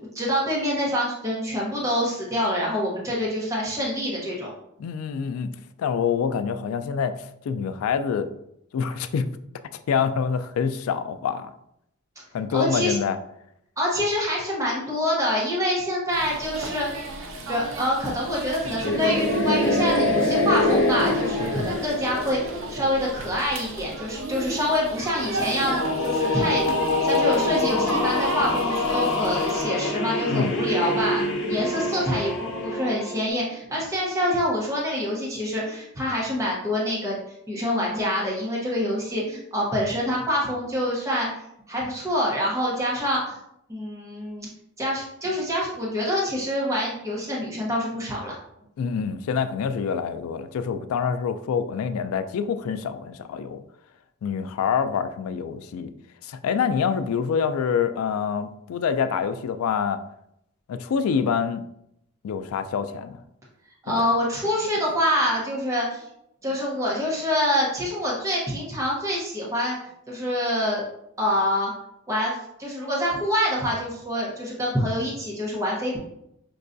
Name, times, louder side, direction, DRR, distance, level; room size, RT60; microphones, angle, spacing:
voice 1, 0.1-4.5 12.5-13.0 13.8-16.9 17.5-22.4 22.7-26.6 27.0-31.2 31.5-32.3 32.6-37.2 37.5-41.3 41.7-43.4 43.7-44.5 44.8-48.4 63.8-66.1 66.4-69.7 70.1-70.8 71.2-71.7 72.1-76.0, equal, 15° right, -4 dB, 0.8 m, -26 dB
voice 2, 4.8-5.5 5.8-8.3 8.7-9.3 9.9-11.4 12.3-13.2 21.4-21.7 30.3-30.5 48.8-53.6 54.2-55.9 56.2-60.0 60.7-61.7 62.2-63.2 63.9-64.1, left 6 dB, 75° left, 11 dB, 0.3 m, -26 dB
sound 1, 16.1-29.6, right 2 dB, 65° right, 0.5 m, -35 dB
sound 2, 18.8-23.4 25.5-33.3, left 2 dB, 60° left, 0.7 m, -25 dB
5.2 x 2.3 x 2.5 m, 0.77 s
head